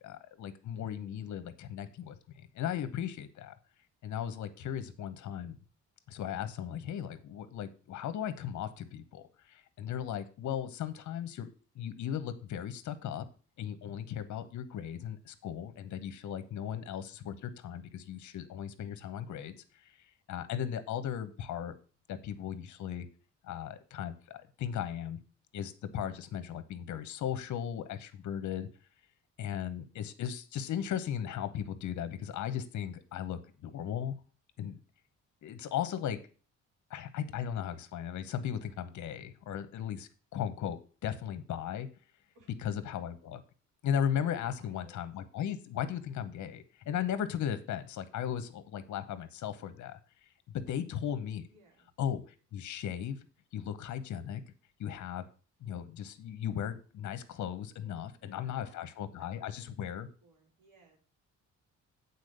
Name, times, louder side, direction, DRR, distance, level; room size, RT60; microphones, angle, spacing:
voice 1, 0.0-3.6 4.0-5.6 6.1-11.5 11.7-13.3 13.6-19.5 19.8-19.9 20.3-21.7 22.1-23.1 23.4-25.2 25.5-28.7 29.4-34.1 34.6-34.8 35.4-36.2 36.9-41.9 42.6-43.4 43.8-50.0 50.5-51.5 52.0-53.2 53.5-54.4 54.8-55.2 55.6-60.1, left 9 dB, 70° left, 12 dB, 1.0 m, -37 dB
voice 2, 44.3-45.0 51.4-51.9 57.7-58.8 59.2-61.0, right 2 dB, 90° right, 0 dB, 3.4 m, -63 dB
8.2 x 4.2 x 6.6 m, 0.37 s
cardioid pair, 90°, 30 cm